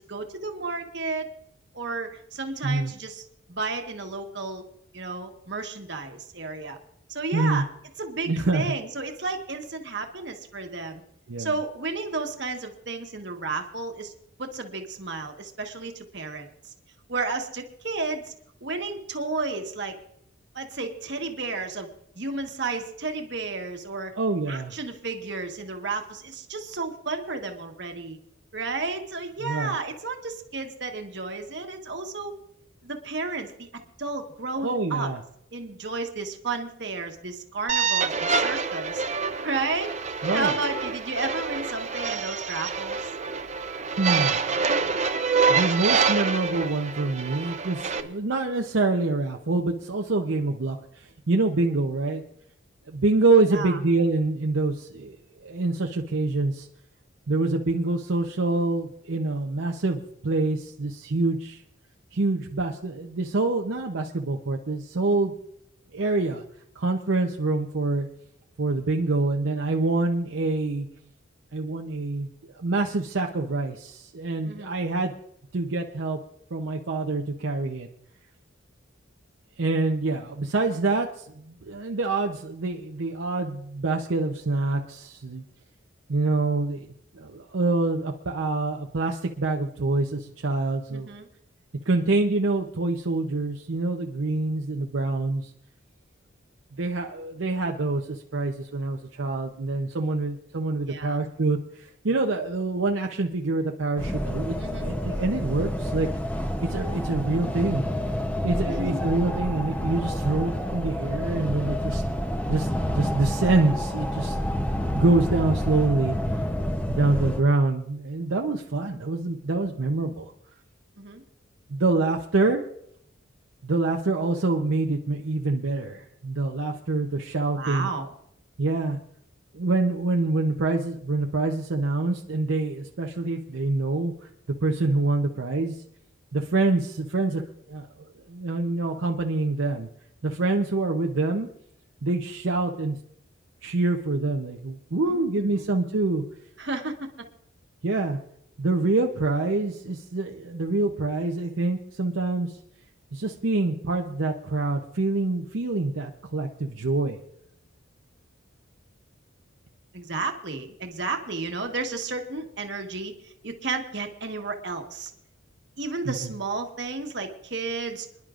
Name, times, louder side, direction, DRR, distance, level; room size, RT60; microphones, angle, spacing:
voice 1, 0.0-1.3 1.7-4.6 4.9-6.8 7.1-7.7 8.0-11.0 11.4-14.1 14.4-16.7 17.1-18.3 18.6-20.0 20.5-24.1 24.5-28.2 28.5-32.3 32.8-35.1 35.5-39.0 39.4-43.0 53.5-53.8 74.4-74.8 90.9-91.3 100.9-101.2 104.6-104.9 108.7-109.0 118.9-119.0 121.0-121.2 127.5-128.1 145.1-145.5 146.6-147.3 159.9-165.1 165.8-168.1, right 3 dB, 55° right, 4 dB, 1.3 m, -32 dB
voice 2, 7.3-7.6 8.3-8.7 11.3-11.5 24.2-24.7 29.4-29.8 34.6-35.2 40.2-40.5 44.0-44.9 45.5-52.2 52.9-56.7 57.3-61.6 62.1-65.3 65.9-66.4 66.8-68.1 68.6-70.9 71.5-72.3 72.6-75.1 75.5-76.2 76.5-77.9 79.6-85.4 86.1-86.9 87.1-91.1 91.9-95.5 96.7-106.1 106.6-107.8 108.4-112.0 112.5-114.4 114.9-116.2 116.9-120.3 121.7-122.6 123.6-127.9 128.6-129.0 129.5-134.3 134.6-135.8 136.3-137.4 137.7-137.9 138.3-139.9 140.2-141.5 142.0-143.0 143.6-146.2 147.8-148.2 148.6-152.6 153.1-157.2 166.0-166.3, right 3 dB, 75° right, 2 dB, 0.7 m, -26 dB
sound 1, 37.7-48.0, right 5 dB, 35° right, 0.7 m, -26 dB
sound 2, 104.0-117.4, equal, 5° left, 0.7 m, -28 dB
26.5 x 11.0 x 2.5 m, 0.73 s
head